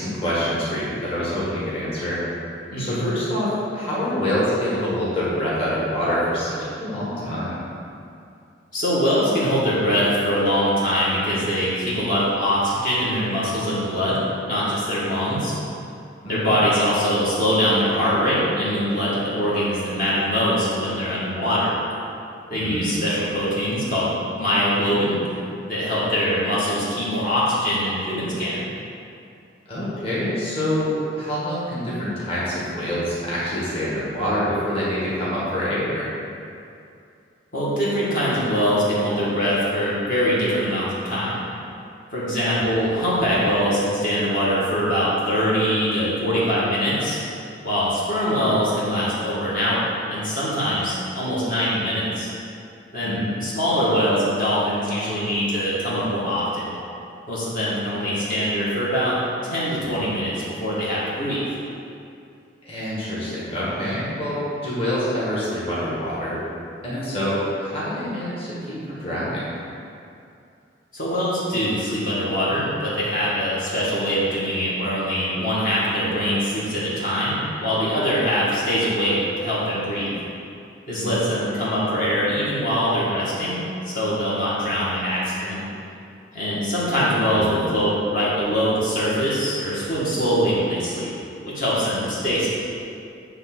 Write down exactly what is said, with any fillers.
some questions for you that I was hoping you could answer. So, Mhm. first off, how are whales able to hold their breath underwater for such a long time? So whales can hold their breath for a long time because they keep a lot of oxygen in their muscles and blood, not just their lungs. Their Hmm. bodies also slow down their heart rate and move blood to the organs that matter most when they're underwater. They use Hmm. special proteins called myoglobin that help their muscles keep more oxygen than humans can. Okay, so how long can different types of whales actually stay underwater before they need to come up for air? Well, different kinds of whales can hold their breath for very different amounts of time. For example, humpback whales can stay underwater for about thirty to forty-five minutes, while sperm whales can last over an hour and sometimes almost ninety minutes. Then, Hmm. smaller whales and dolphins usually need to come up more often. Most of them can only stay under for about ten to twenty minutes before they have to breathe. Interesting. Okay. Well, do whales ever sleep underwater? And if so, how do they manage to keep from drowning? So, whales do sleep underwater, but they have a special way of doing it where only one half of their brain sleeps at a time, while the other half stays awake to help them breathe. This lets them come up for air even while they're resting, so they'll not drown by accident. And sometimes whales will float right below the surface or swim slowly when they sleep, which helps them stay safe.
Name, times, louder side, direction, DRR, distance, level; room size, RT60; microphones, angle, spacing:
voice 1, 0.0-2.2 2.8-7.6 16.2-16.5 22.5-23.0 29.7-36.1 53.0-53.4 62.6-66.4 66.8-69.4 81.0-81.2 87.3-87.7, equal, 30° left, -9 dB, 1.8 m, -26 dB
voice 2, 2.7-3.1 8.7-15.5 16.3-21.8 22.5-25.2 25.7-28.7 37.5-41.4 42.1-47.2 47.6-52.3 52.9-56.7 57.3-59.2 59.4-61.4 70.9-80.1 80.9-85.6 86.3-91.1 91.4-92.5, equal, 50° left, -9 dB, 1.8 m, -23 dB
8.8 x 3.5 x 6.1 m, 2.5 s
head